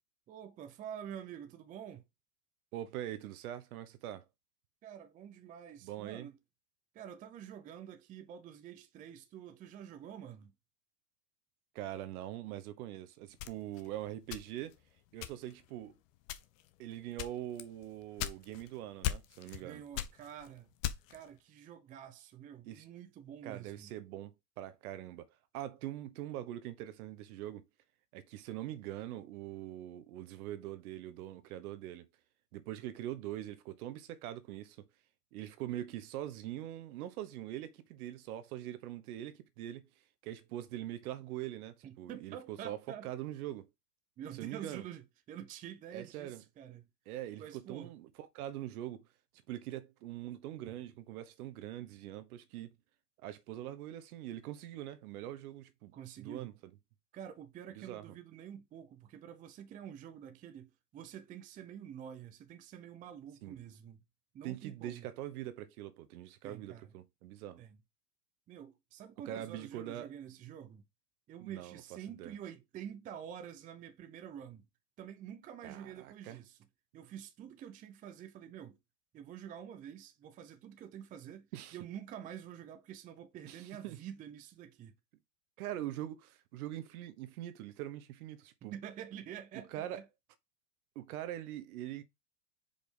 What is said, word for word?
Opa, fala meu amigo, tudo bom? Opa, e aí, tudo certo? Como é que você tá? Cara, bom demais. Bom aí? Mano, cara, eu tava jogando aqui Baldur's Gate três. Tu, tu já jogou, mano? Cara, não, mas eu conheço. É tipo, é um R P G e eu só sei que, tipo, ele ganhou o Game do Ano, né? Se eu não me engano. Ganhou, cara. Cara, que jogaço, meu. Isso, Muito bom cara, deve mesmo. ser bom pra caramba. Ah, tem um, tem um bagulho que é interessante desse jogo. É que, se eu não me engano, o, o desenvolvedor dele, o, dono, o criador dele, depois que ele criou dois, ele ficou tão obcecado com isso. Ele ficou meio que sozinho, não sozinho, ele e a equipe dele só, só dinheiro pra manter ele e a equipe dele, que a esposa dele meio que largou ele, né? Tipo, e ele ficou só focado no jogo. Meu Se eu não me Deus, eu não, engano. eu não tinha É ideia sério. disso, cara. É, ele Mas, ficou pô, tão focado no jogo. Tipo, ele queria um mundo tão grande, com conversas tão grandes e amplas, que a esposa largou ele assim. E ele conseguiu, né? O melhor jogo, tipo, do ano, conseguiu. sabe? Cara, o pior é que eu não Bizarro. duvido nem um pouco, porque para você criar um jogo daquele, você tem que ser meio nóia, você tem que ser meio maluco Sim. mesmo. Não Tem que tem dedicar como. tua vida pra aquilo, pô. Tem que dedicar a Tem, vida pra cara. aquilo. É bizarro. Tem. Meu, sabe O cara quantas horas abdicou eu da. joguei nesse jogo? Eu Não, meti não faço cento e ideia. oitenta horas na minha primeira run. Também nunca mais joguei depois Caraca. disso. Eu fiz tudo que eu tinha que fazer e falei, meu, eu vou jogar uma vez, vou fazer tudo que eu tenho que fazer e eu nunca mais vou jogar porque senão eu vou perder minha vida nisso daqui. Cara, o jogo, o jogo é infini- infinito, literalmente infinito. Tipo, Ele o é. cara, o cara, ele, ele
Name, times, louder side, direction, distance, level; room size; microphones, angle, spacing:
voice 1, 0.3-2.0 4.8-6.4 6.9-10.5 19.6-20.7 21.1-23.9 41.8-43.1 44.2-46.9 47.4-47.9 55.9-56.5 57.1-64.0 64.3-65.1 66.4-66.9 67.6-67.8 68.5-70.8 71.3-74.6 75.0-76.6 76.9-78.8 79.1-84.9 88.7-90.0, right 9 dB, 15° right, 0.5 m, -48 dB
voice 2, 2.7-4.3 5.8-6.3 11.7-14.8 15.1-15.9 16.8-19.8 22.6-22.9 23.4-25.3 25.5-27.7 28.1-32.1 32.5-34.8 35.3-39.8 40.2-43.7 44.3-44.8 45.9-46.4 47.1-49.0 49.5-52.7 53.2-55.9 56.2-56.5 57.7-58.2 63.4-63.6 64.4-67.6 69.2-70.1 71.4-71.8 72.1-72.4 75.6-76.4 81.5-81.8 83.4-84.0 85.6-88.7 89.7-90.0 90.9-92.0, right 13 dB, 65° right, 1.0 m, -43 dB
sound 1, 13.4-14.8 15.2-15.7 16.2-16.7 17.2-18.7 19.0-19.6 19.9-21.3, left 12 dB, 55° left, 0.9 m, -38 dB
5.1 x 4.2 x 5.2 m
supercardioid pair, 135°, 48 cm